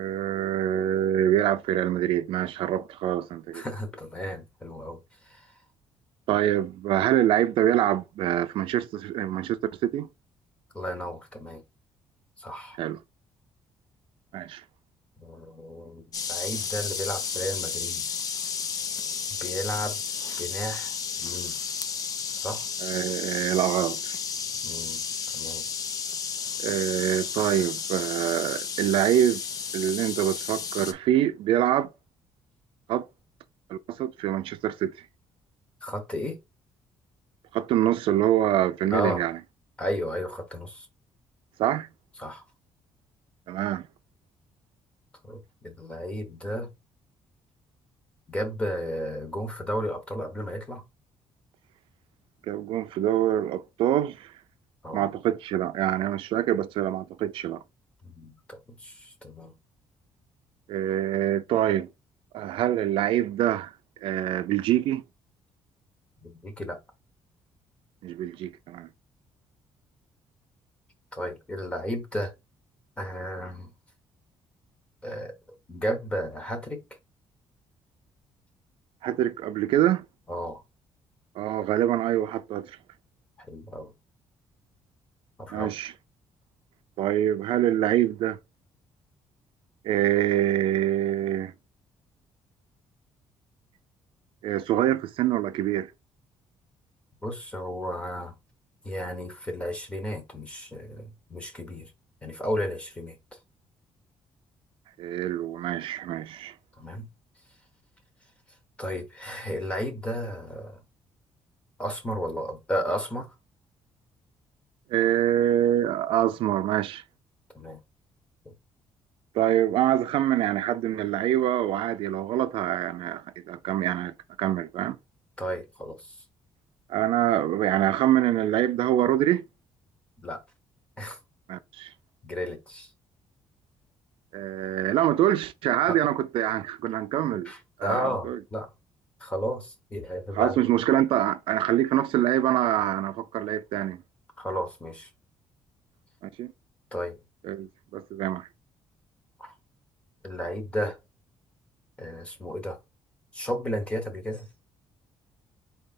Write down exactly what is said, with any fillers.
آه، بيلعب في ريال مدريد. ماشي، قربت خالص انت كده. تمام، حلو قوي. طيب، هل اللعيب ده بيلعب آه، في مانشستر مانشستر سيتي؟ الله ينور كمان. صح. حلو. ماشي. آه، اللعيب ده اللي بيلعب في ريال مدريد بيلعب جناح يمين، صح؟ آه، لا، غلط. مم. تمام. آه، طيب، آه، اللعيب اللي انت بتفكر فيه بيلعب خط الوسط في مانشستر سيتي. خط ايه؟ خط النص اللي هو في الميدل اه، يعني. ايوه ايوه، خط نص. صح؟ صح. تمام. طيب اللعيب ده جاب آه، جون في دوري الابطال قبل ما يطلع. جاب جون في دوري الأبطال؟ ما اه. أعتقدش، لا يعني، أنا مش فاكر، بس لا، ما أعتقدش، لا. مم، طب مش تمام. آه، طيب، هل اللعيب ده آه، بلجيكي؟ بلجيكي لا. مش بلجيكي، تمام. طيب اللعيب ده آه، آه، جاب هاتريك. هاتريك قبل كده؟ اه. اه، غالبا أيوه، حتى هاتريك. حلو أوي. أفهم. ماشي. طيب، هل اللعيب ده آه، آه، صغير في السن ولا كبير؟ بص هو يعني في العشرينات، مش مش كبير، يعني في أول العشرينات. حلو. ماشي ماشي. تمام. طيب اللعيب ده أسمر ولا أب- آه، أسمر. آه، أسمر. ماشي. تمام. طيب، أنا عايز أخمن يعني حد من اللعيبة، وعادي لو غلط ه- يعني أكمل، يعني أكمل، فاهم؟ طيب خلاص. أنا يعني هخمن إن اللعيب ده هو رودري. لا. ماشي. جريليتش. آه، لا، ما تقولش عادي، أنا كنت يعني كنا هنكمل. آه، ما آه تقولش. لا، خلاص يبقى خلاص، مش يبقى- مشكلة. أنت أنا خليك في نفس اللعيب، أنا أنا أفكر لعيب تاني. خلاص ماشي. ماشي. طيب آه، بس زي ما إحنا. اللعيب ده آه، اسمه إيه ده؟ شوب بلانتيات قبل كده.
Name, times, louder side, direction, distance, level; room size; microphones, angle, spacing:
voice 1, 0.0-3.6 6.3-10.1 12.8-13.0 14.3-14.6 22.8-24.2 26.6-29.4 29.7-31.9 32.9-33.1 33.7-34.9 37.5-39.4 41.6-41.9 43.5-43.9 52.5-54.3 54.9-57.6 60.7-61.9 62.3-63.7 64.0-65.0 68.0-68.9 79.0-80.0 81.4-82.8 85.5-85.9 87.0-88.4 89.8-91.5 94.4-95.9 105.0-106.5 114.9-117.0 119.3-125.0 126.9-129.4 131.5-131.9 134.3-137.5 137.8-138.4 140.4-144.0 146.4-146.5 147.4-148.5, right 12 dB, 70° right, 0.4 m, -25 dB
voice 2, 3.5-5.6 10.7-11.6 12.4-12.8 15.2-18.0 19.4-20.0 20.4-21.6 22.4-22.7 24.6-25.0 25.3-25.7 35.8-36.4 38.9-39.2 39.8-40.9 42.2-42.4 45.2-46.7 48.3-50.8 54.8-55.1 58.0-59.5 66.2-66.8 71.1-72.3 73.0-73.7 75.0-76.8 80.3-80.6 83.4-83.9 85.4-85.7 97.2-98.3 98.8-101.9 102.2-103.4 106.7-107.1 108.8-110.8 111.8-113.3 117.5-117.8 118.4-118.5 125.4-126.2 130.2-130.4 131.0-131.2 132.2-132.9 135.9-136.0 137.4-138.7 139.2-140.6 144.4-145.1 146.9-147.2 149.4-149.5 150.2-151.0 152.0-152.8 153.3-154.5, equal, 10° left, 1.1 m, -33 dB
sound 1, 16.1-30.9, left 6 dB, 40° left, 0.6 m, -32 dB
4.1 x 3.2 x 4.1 m
cardioid pair, 170°, 9 cm